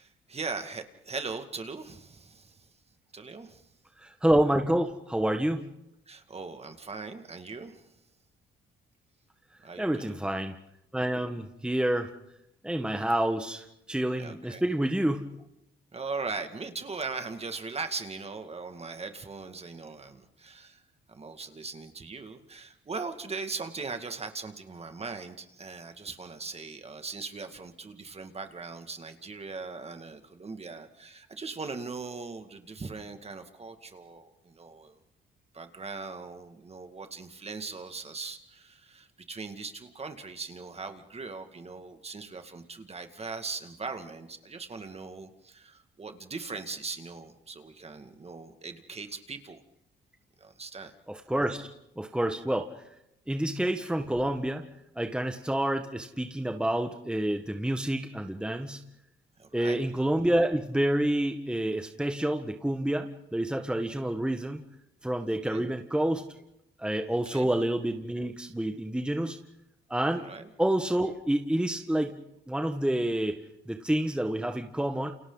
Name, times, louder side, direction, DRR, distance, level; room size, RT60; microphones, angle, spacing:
voice 1, 0.0-2.7 3.1-3.7 6.1-7.9 9.6-10.2 14.2-14.7 15.9-20.8 21.1-35.0 35.5-49.6 50.4-50.9 59.4-59.8 65.3-65.6 67.3-67.5 70.2-70.5, right 4 dB, 30° right, 7 dB, 2.2 m, -40 dB
voice 2, 4.0-5.7 9.8-10.6 10.9-12.1 12.6-15.3 51.1-51.7 52.0-52.7 53.3-54.6 54.9-58.8 59.5-63.1 63.3-64.6 65.0-66.3 66.8-69.4 69.9-70.3 70.6-72.2 72.5-73.4 73.7-75.1, right 1 dB, 5° right, 5 dB, 1.6 m, -28 dB
29.5 x 29.0 x 4.1 m, 0.84 s
cardioid pair, 90°, 20 cm